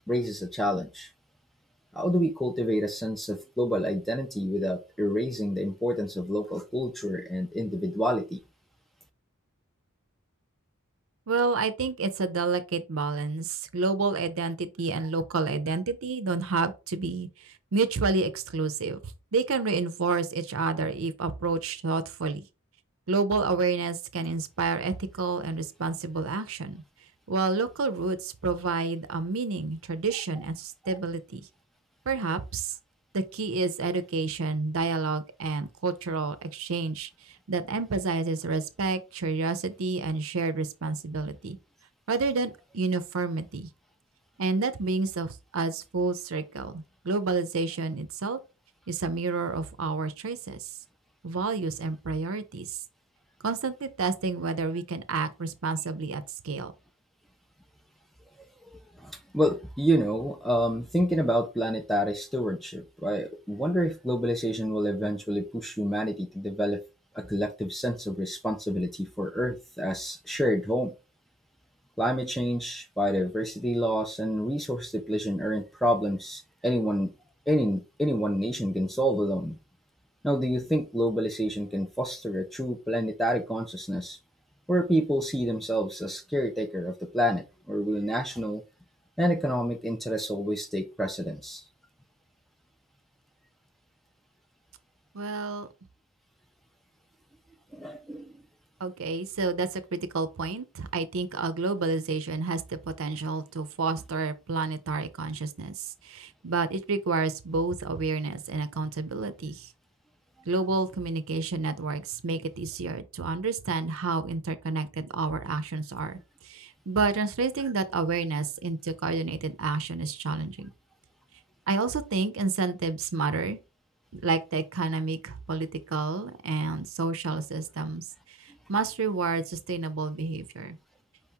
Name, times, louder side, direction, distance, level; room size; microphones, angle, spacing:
voice 1, 0.1-1.1 2.0-8.4 58.7-66.8 67.1-70.9 72.0-77.1 77.5-79.6 80.2-84.2 84.7-88.6 89.2-91.6 97.7-98.3, equal, ahead, 0.4 m, -28 dB
voice 2, 11.3-22.4 23.1-26.8 27.3-31.4 32.1-32.7 33.1-41.6 42.1-43.7 44.4-48.4 48.9-50.7 51.2-52.8 53.4-56.7 95.1-95.7 98.8-109.7 110.5-116.2 116.4-120.7 121.7-123.6 124.1-130.8, right 4 dB, 65° right, 0.6 m, -29 dB
5.1 x 2.8 x 3.5 m
head